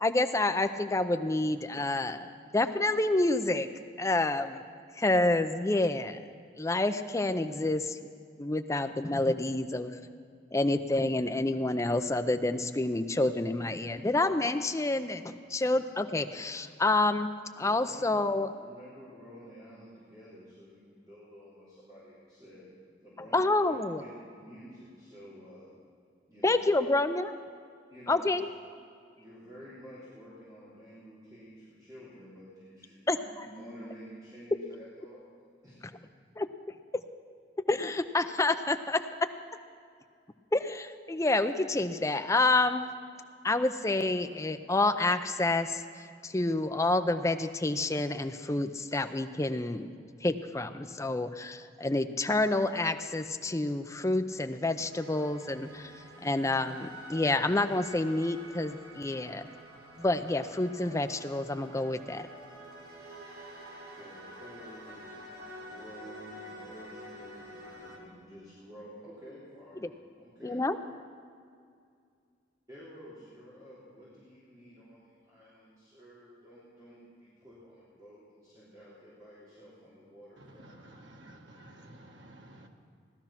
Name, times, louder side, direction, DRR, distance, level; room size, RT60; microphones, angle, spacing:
voice 1, 0.0-3.7 4.0-4.6 5.0-6.2 6.6-8.0 8.4-10.0 10.5-17.3 17.6-18.5 23.3-24.0 26.4-27.3 28.1-28.4 33.1-33.2 36.4-36.5 37.7-39.0 40.5-42.9 43.4-45.8 46.2-49.9 50.2-55.9 56.2-59.4 60.0-62.3 69.8-69.9 70.4-70.8, left 2 dB, 15° left, 9 dB, 0.5 m, -28 dB
voice 2, 17.5-18.2 18.6-22.7 23.0-23.4 23.7-25.7 26.3-26.6 27.9-28.3 29.2-35.2 35.6-35.8 63.9-65.1 65.6-69.9 70.2-70.6 72.7-80.6 81.0-81.1, equal, 20° right, -10 dB, 3.7 m, -51 dB
sound 1, 54.9-68.0, equal, 55° right, 2.9 m, -48 dB
voice 3, 80.4-82.7, right 1 dB, 90° right, 2 dB, 1.5 m, -52 dB
17.0 x 12.0 x 5.9 m, 2.3 s
head